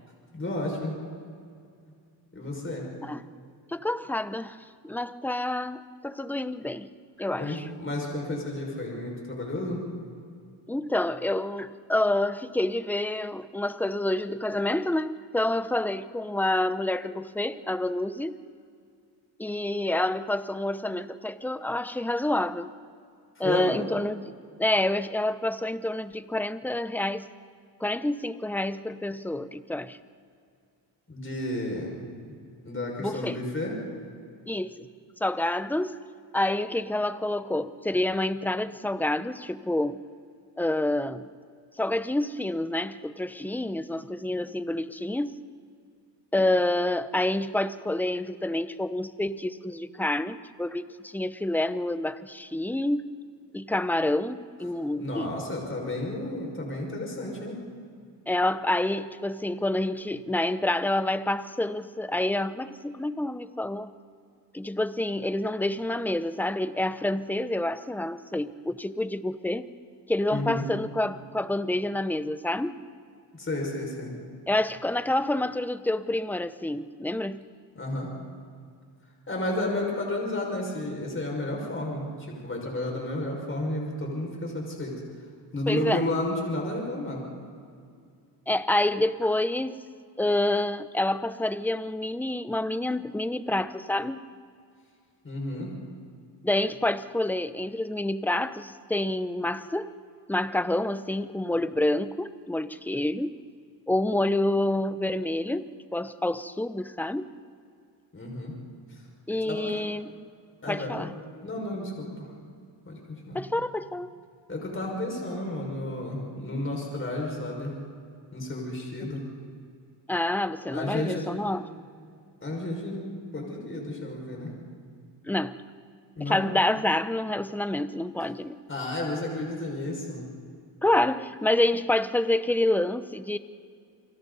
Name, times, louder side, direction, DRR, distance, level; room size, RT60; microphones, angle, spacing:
voice 1, 0.3-0.9 2.3-2.9 7.4-9.8 23.4-23.8 31.1-31.9 32.6-33.8 55.0-57.6 70.3-70.6 73.3-74.1 77.8-78.1 79.3-85.0 85.5-87.2 95.2-95.8 108.1-108.5 108.9-109.0 109.4-109.8 110.6-111.1 111.4-112.1 112.9-113.4 114.5-117.8 118.3-119.2 120.7-121.2 122.4-124.5 126.2-126.4 128.7-130.3, left 1 dB, 25° left, -1 dB, 5.8 m, -32 dB
voice 2, 3.7-6.9 7.2-7.7 10.7-18.4 19.4-22.7 23.4-24.3 24.6-27.3 27.8-30.0 33.0-33.4 34.5-34.9 35.2-36.0 36.3-40.0 40.6-41.3 41.8-45.4 46.3-53.1 53.5-55.3 58.3-63.9 64.5-69.7 70.1-72.8 74.5-77.4 85.7-86.0 88.5-89.8 90.2-94.2 96.4-99.9 100.3-103.4 103.9-107.3 109.3-110.1 110.7-111.1 113.3-114.1 120.1-121.7 125.2-125.6 126.3-128.6 130.8-133.4, left 1 dB, 5° left, 12 dB, 0.8 m, -28 dB
29.5 x 23.5 x 4.1 m, 2.3 s
cardioid pair, 100°, 45 cm